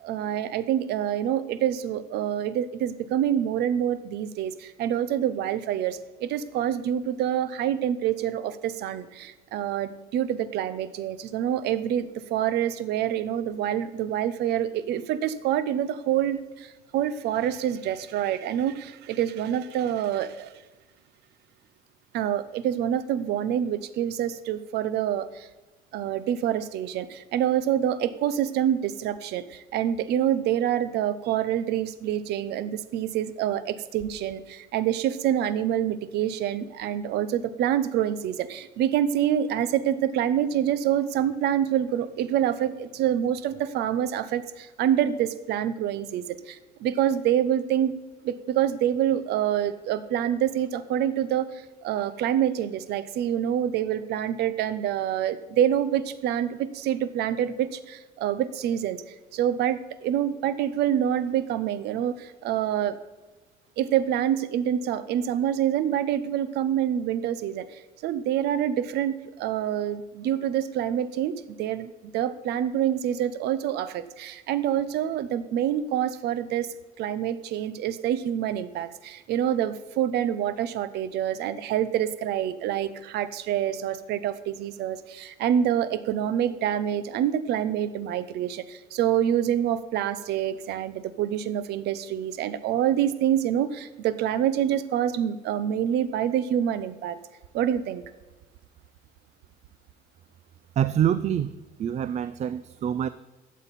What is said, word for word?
uh, I I think uh, you know it is uh, it is it is becoming more and more these days, and also the wildfires. It is caused due to the high temperature of the sun, uh, due to the climate change. So, you know, every the forest where you know the wild the wildfire, i- if it is caught, you know the whole whole forest is destroyed. I know it is one of the uh, it is one of the warning which gives us to for the uh, deforestation, and also the ecosystem disruption. And you know there are the coral reefs bleaching and the species uh, extinction, and the shifts in animal mitigation, and also the plants growing season. We can see as it is the climate changes, so some plants will grow, it will affect it's uh, most of the farmers affects under this plant growing seasons, because they will think be- because they will uh, uh, plant the seeds according to the uh, climate changes. Like, see, you know they will plant it, and uh, they know which plant which seed to plant it, which uh, which seasons. So but you know but it will not be coming, you know uh, if they plant it in, su- in summer season, but it will come in winter season. So there are a different uh, due to this climate change, there the plant growing seasons also affects. And also the main cause for this climate change is the human impacts. You know the food and water shortages, and health risk, like, like heart stress or spread of diseases, and the economic damage, and the climate migration. So using of plastics, and the pollution of industries, and all these things, you know the climate change is caused uh, mainly by the human impacts. What do you think? Absolutely, you have mentioned so much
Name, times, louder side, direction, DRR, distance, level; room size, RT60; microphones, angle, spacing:
voice 1, 0.0-20.5 22.1-25.5 25.9-48.0 48.2-59.0 59.3-63.0 63.8-97.2 97.5-98.0, right 10 dB, 80° right, 15 dB, 0.7 m, -26 dB
voice 2, 100.8-101.5 101.8-103.1, right 9 dB, 40° right, 14 dB, 0.4 m, -25 dB
12.5 x 7.3 x 4.1 m, 1.2 s
cardioid pair, 110°, 17 cm